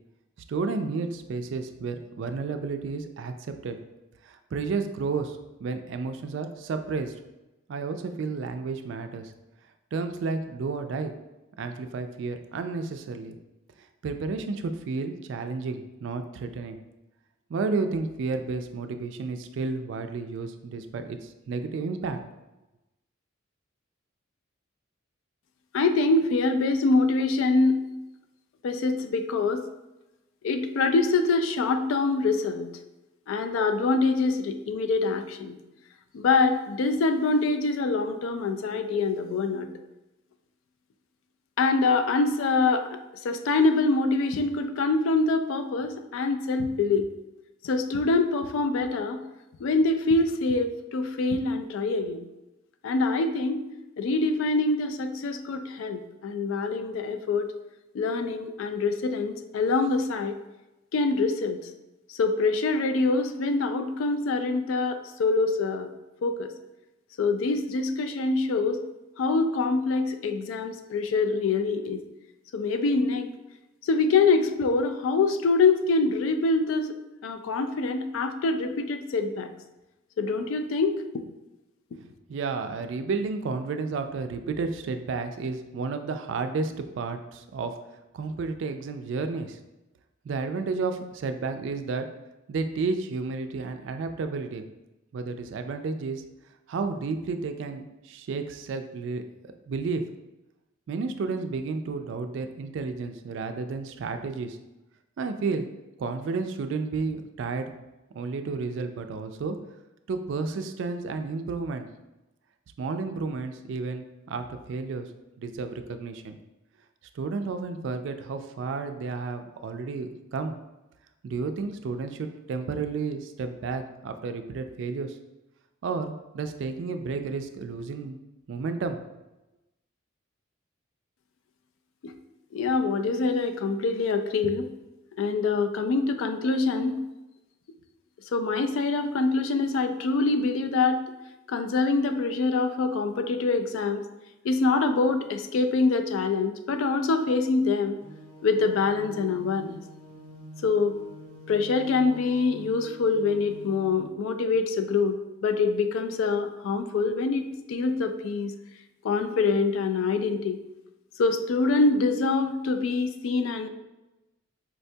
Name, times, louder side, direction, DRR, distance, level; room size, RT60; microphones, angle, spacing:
voice 1, 0.5-3.8 4.2-7.1 7.7-9.3 9.9-11.1 11.6-13.4 14.0-16.8 17.5-22.2 82.3-87.7 88.1-89.6 90.2-92.1 92.5-94.6 95.1-96.2 96.7-100.0 100.9-104.6 105.2-105.7 106.0-107.7 108.1-109.6 110.1-111.9 112.8-115.1 115.4-116.4 117.2-120.6 121.2-125.2 125.8-128.2 128.5-129.0, right 4 dB, 65° right, 8 dB, 0.3 m, -32 dB
voice 2, 25.7-27.8 28.6-29.7 30.4-32.7 33.3-35.6 36.1-39.7 41.6-47.1 47.6-49.3 49.6-52.2 52.8-53.6 54.0-57.5 57.9-60.4 60.9-61.7 62.1-65.9 66.2-66.5 67.2-68.8 69.2-72.0 72.5-73.3 73.8-77.0 77.2-79.5 80.2-81.0 132.0-132.1 132.5-134.7 135.2-137.0 138.3-141.0 141.5-144.0 144.4-148.0 148.4-149.8 150.6-151.0 151.5-155.2 155.4-158.5 159.0-160.6 161.2-163.7, left 3 dB, 80° left, 8 dB, 0.3 m, -25 dB
sound 1, 148.0-154.0, equal, 10° left, 0.7 m, -45 dB
4.5 x 2.2 x 2.6 m, 0.99 s
head